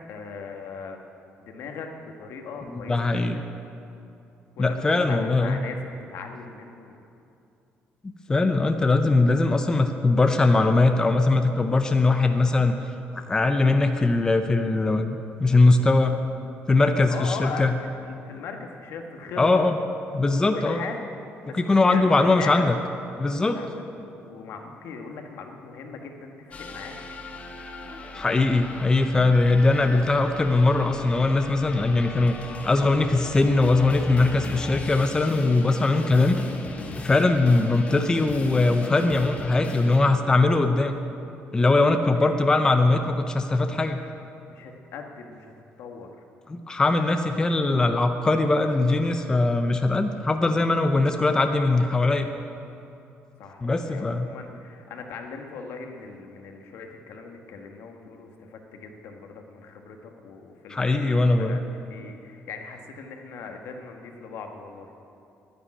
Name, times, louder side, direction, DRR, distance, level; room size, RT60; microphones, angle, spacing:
voice 1, 0.1-1.0 1.4-3.2 4.6-7.0 17.1-19.7 20.5-21.1 21.4-22.7 23.5-27.0 36.0-36.3 41.9-42.4 44.0-44.1 44.5-46.1 53.4-64.9, left 5 dB, 75° left, 3 dB, 1.6 m, -39 dB
voice 2, 2.7-3.4 4.6-5.6 8.3-12.7 13.3-16.2 16.7-17.7 19.4-19.7 20.1-20.8 21.6-22.7 23.2-23.6 28.1-36.4 36.9-40.9 41.5-44.0 46.5-52.3 53.6-54.3 60.7-61.6, left 2 dB, 15° left, 6 dB, 0.6 m, -21 dB
sound 1, 26.5-40.0, left 3 dB, 30° left, 1.5 m, -38 dB
10.5 x 10.0 x 9.8 m, 2.7 s
cardioid pair, 145°, 4 cm